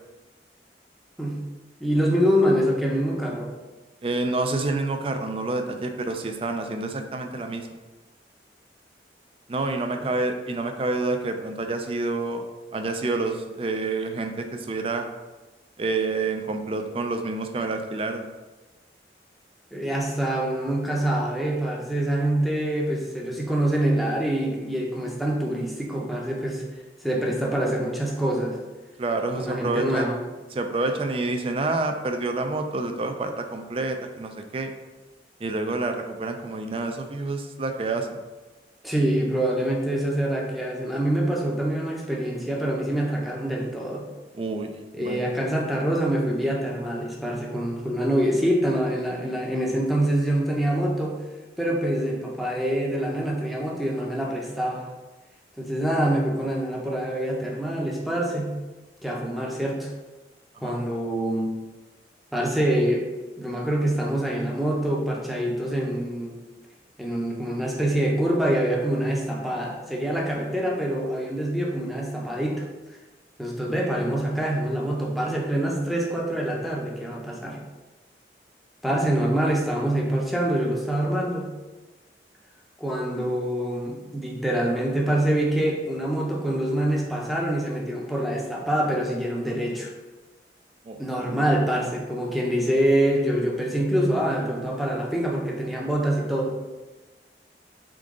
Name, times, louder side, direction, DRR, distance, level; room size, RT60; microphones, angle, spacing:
voice 1, 1.8-3.5 19.7-26.6 27.0-28.6 29.5-30.2 38.8-44.0 44.9-51.2 51.6-54.9 55.6-58.5 59.0-59.9 60.6-61.5 62.3-63.1 63.4-66.3 67.0-72.6 73.4-77.6 78.8-81.5 82.8-89.9 91.0-96.5, right 1 dB, ahead, -3 dB, 0.6 m, -25 dB
voice 2, 4.0-7.7 9.5-12.4 12.7-15.1 15.8-18.3 29.0-30.1 30.5-34.7 35.4-38.1 44.3-45.2 60.6-60.8 90.8-91.0, right 3 dB, 30° right, 5 dB, 0.4 m, -28 dB
3.8 x 3.6 x 3.7 m, 1.2 s
head